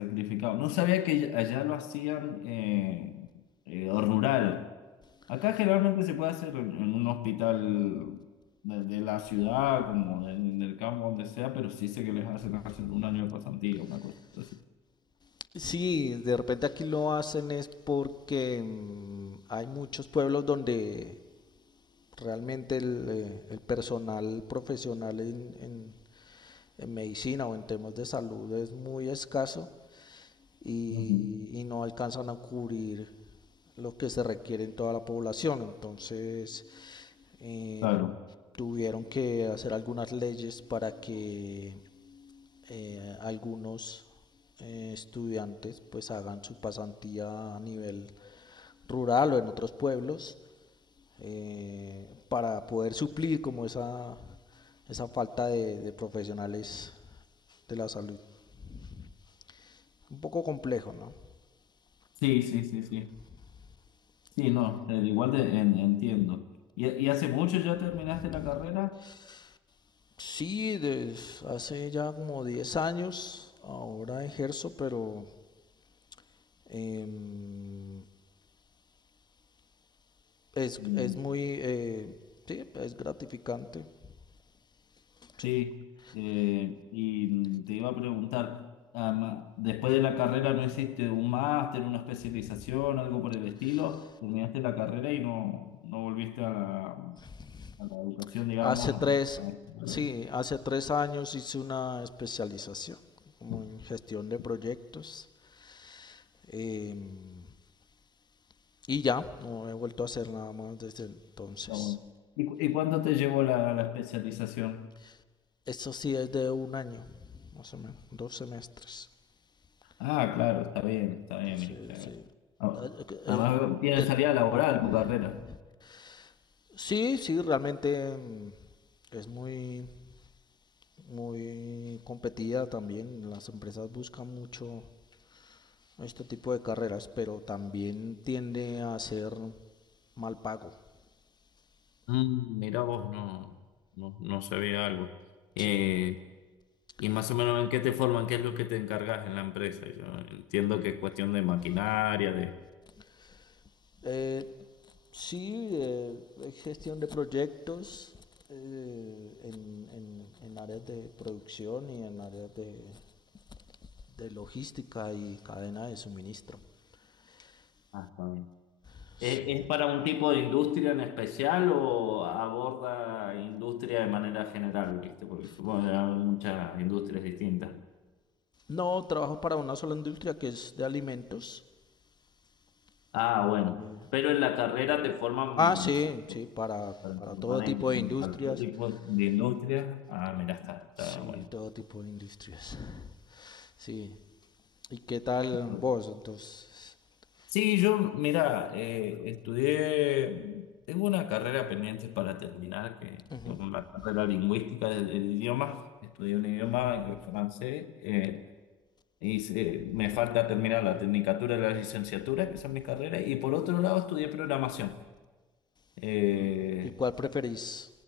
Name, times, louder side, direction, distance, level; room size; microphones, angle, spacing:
voice 1, 0.0-3.3 3.7-4.7 5.3-8.2 8.6-14.5 30.9-31.3 37.8-38.2 62.2-63.1 64.4-66.5 66.8-69.0 80.8-81.2 85.4-85.8 86.1-88.7 88.9-97.2 97.8-99.0 99.4-100.1 103.5-103.6 111.7-112.0 112.4-114.9 120.0-122.1 122.6-122.9 123.3-125.4 142.1-143.6 144.0-145.1 145.6-146.2 147.0-152.5 167.9-168.5 169.2-177.8 183.1-183.9 184.1-185.9 186.3-186.4 187.0-191.5 195.7-195.8 197.5-208.4 209.2-215.0 216.0-217.0, left 15 dB, 70° left, 0.9 m, -30 dB
voice 2, 15.5-21.2 22.2-30.3 30.6-33.1 33.8-37.1 37.4-37.9 38.6-44.0 44.6-50.3 51.2-57.0 57.7-58.2 58.6-59.1 59.5-59.8 60.1-61.1 68.3-68.6 69.0-69.6 70.2-75.3 76.7-78.0 80.5-82.2 82.5-83.9 85.2-85.6 86.1-86.2 93.6-93.8 97.2-97.8 98.3-99.4 99.8-103.0 103.4-107.5 108.9-112.0 115.0-115.1 115.7-119.1 121.6-122.2 122.7-123.6 124.0-124.1 125.8-126.3 126.7-128.6 129.1-129.9 131.0-134.9 135.3-135.7 136.0-139.6 140.2-140.8 145.6-145.9 153.1-153.5 154.0-154.5 155.1-158.2 158.5-163.0 164.2-166.6 167.2-167.6 168.9-169.4 175.4-175.6 178.7-181.6 183.8-184.0 185.6-188.6 191.0-194.1 194.9-196.9 197.4-197.6 203.3-203.7 216.8-217.9, left 5 dB, 30° left, 1.4 m, -35 dB
26.5 x 19.0 x 8.8 m
figure-of-eight pair, 45°, 14 cm